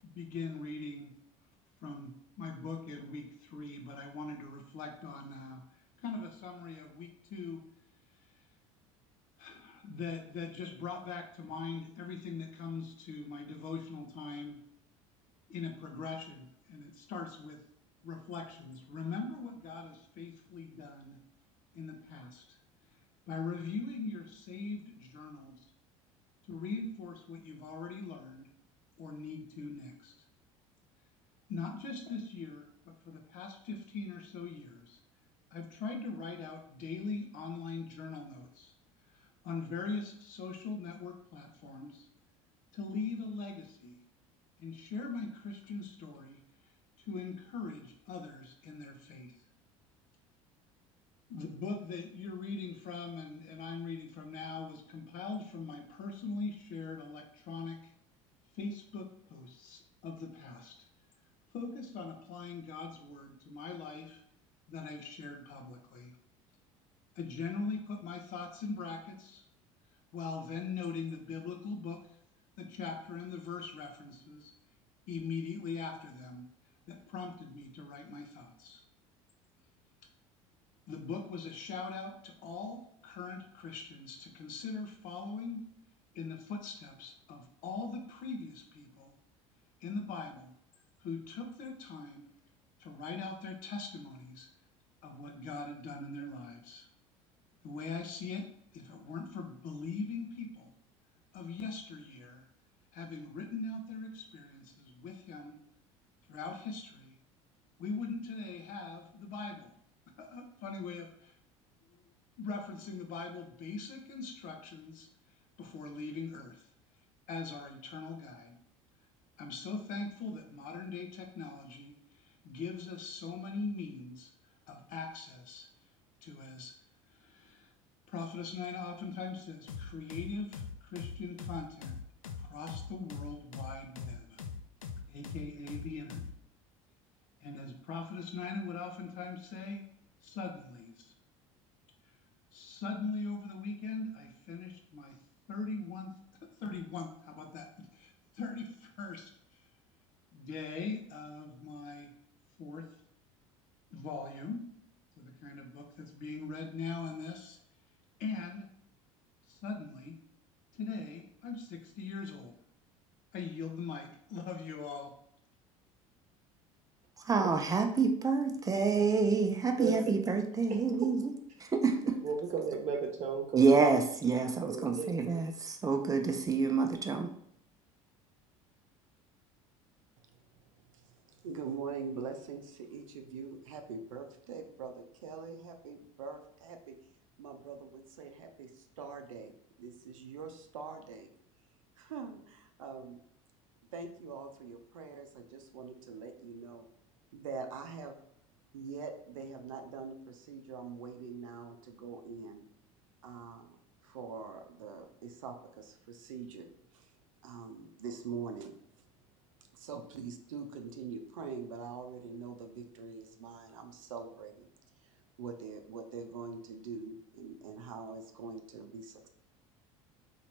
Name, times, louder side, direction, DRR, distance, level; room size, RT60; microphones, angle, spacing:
voice 1, 0.0-1.1 1.8-2.1 2.4-5.6 6.0-7.6 9.4-14.6 15.5-17.6 18.0-21.2 21.7-22.6 23.3-25.7 26.5-28.5 29.0-30.1 31.5-35.0 35.5-38.7 39.1-42.1 42.7-44.0 44.6-46.4 47.0-49.3 51.3-57.9 58.5-60.7 61.5-64.2 64.7-66.1 67.2-69.4 70.1-72.0 72.6-74.5 75.1-76.4 76.9-78.8 80.9-85.6 86.1-89.1 89.8-90.5 91.0-92.2 92.8-94.5 95.0-96.9 97.6-98.4 98.7-100.7 101.3-102.4 102.9-105.6 106.3-107.2 107.8-109.7 110.2-111.3 112.4-115.1 115.6-116.6 117.3-118.6 119.4-124.3 124.7-125.7 126.2-126.7 127.1-127.7 128.1-132.0 132.4-134.4 135.1-136.3 137.4-139.8 140.2-141.1 142.5-145.2 145.5-146.1 146.6-149.6 150.3-152.1 152.6-152.9 153.9-154.6 155.2-157.6 158.2-158.6 159.5-160.2 160.7-162.5 163.3-165.1, left 4 dB, 50° left, 2 dB, 1.0 m, -41 dB
sound 1, 129.7-136.4, left 6 dB, 80° left, 0.4 m, -42 dB
voice 2, 167.2-171.3 171.6-172.2 173.5-177.3, right 4 dB, 20° right, 6 dB, 0.7 m, -28 dB
voice 3, 172.2-173.7 174.7-175.4, right 6 dB, 40° right, 3 dB, 1.0 m, -35 dB
voice 4, 180.9-187.0 187.4-189.5 189.8-191.3 192.0-193.2 193.9-196.9 197.3-198.1 198.7-202.6 203.2-207.1 207.4-208.7 209.7-214.7 215.0-219.3, right 5 dB, 75° right, 6 dB, 0.6 m, -44 dB
4.1 x 3.0 x 4.2 m, 0.70 s
figure-of-eight pair, 65°, 17 cm